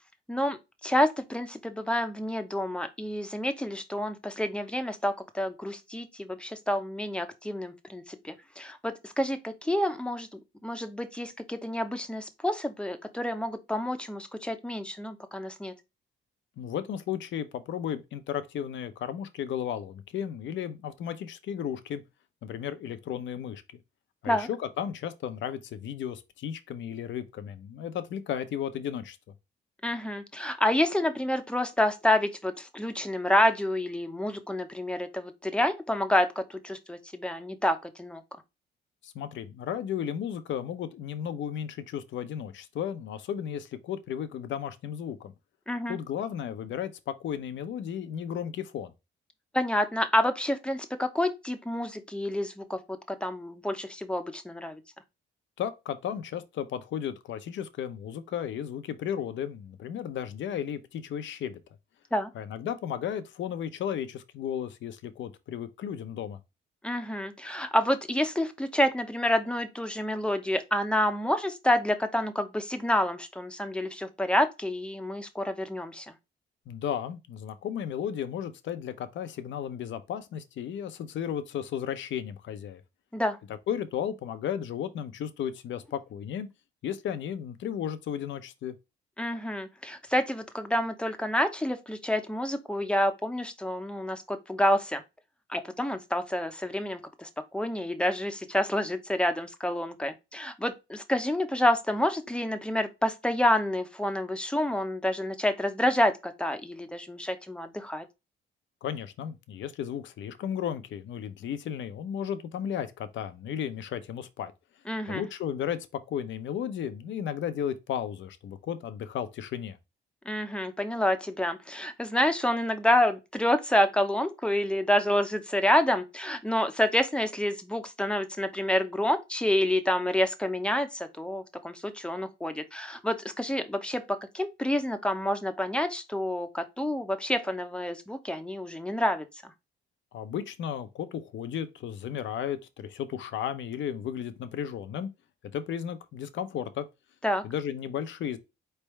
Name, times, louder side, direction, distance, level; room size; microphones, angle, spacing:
voice 1, 0.3-15.7 24.2-24.5 29.8-38.2 45.7-46.0 49.5-54.8 62.1-62.3 66.8-76.1 83.1-83.4 89.2-95.0 95.5-108.0 114.9-115.2 120.2-134.0 134.3-139.5 147.2-147.4, left 1 dB, 5° left, 0.8 m, -28 dB
voice 2, 16.6-22.0 22.4-23.6 24.2-29.2 39.0-45.3 45.9-48.9 55.6-61.6 62.3-66.4 76.7-82.8 83.7-86.5 86.8-88.7 108.8-114.5 115.1-115.8 116.1-119.8 140.1-145.1 145.5-146.9 147.4-148.4, left 9 dB, 70° left, 0.7 m, -34 dB
4.4 x 3.3 x 3.1 m
cardioid pair, 90°, 20 cm